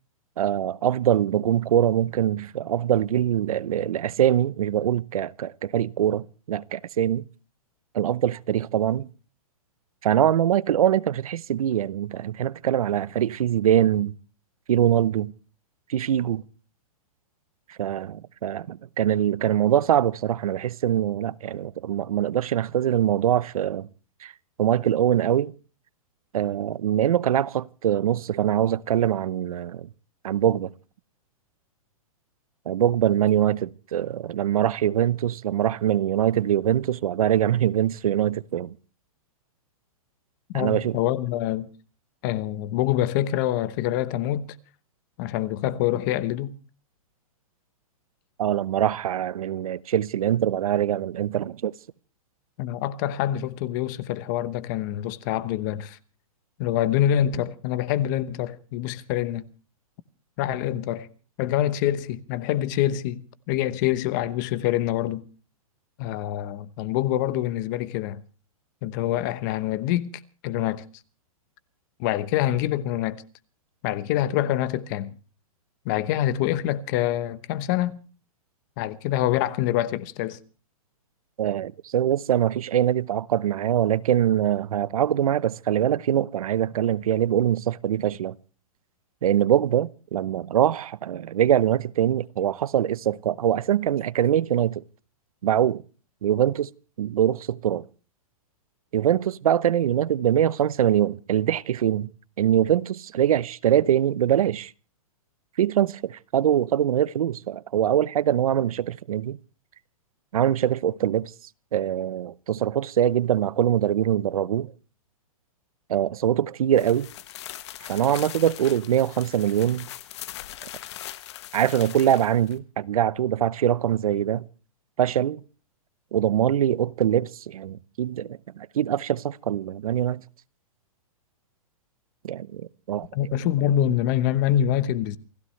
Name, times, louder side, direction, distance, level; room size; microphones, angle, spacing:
voice 1, 0.4-7.2 7.9-9.1 10.0-14.1 14.7-15.3 15.9-16.4 17.7-23.9 24.2-24.3 24.6-25.5 26.3-29.9 30.2-30.7 32.7-38.8 40.5-41.0 48.4-51.7 81.4-88.4 89.2-94.8 95.4-95.8 96.2-96.7 97.0-97.8 98.9-102.1 102.4-104.7 105.6-109.4 110.3-111.3 111.7-114.7 115.9-117.1 117.9-119.9 121.5-124.4 125.0-125.4 126.1-130.2 132.2-133.1, right 10 dB, 75° right, 0.8 m, -23 dB
voice 2, 40.5-41.7 42.2-44.5 45.2-46.5 52.6-56.0 56.6-59.5 60.4-61.1 61.4-63.2 63.5-65.2 66.0-68.2 68.8-70.1 70.4-70.8 72.0-73.2 73.8-75.1 75.8-78.0 78.8-80.4 133.1-135.2, left 12 dB, 35° left, 1.0 m, -25 dB
Finding in papers, 116.7-122.6, left 13 dB, 50° left, 1.4 m, -40 dB
28.5 x 15.0 x 3.2 m
hypercardioid pair, 160°, 19 cm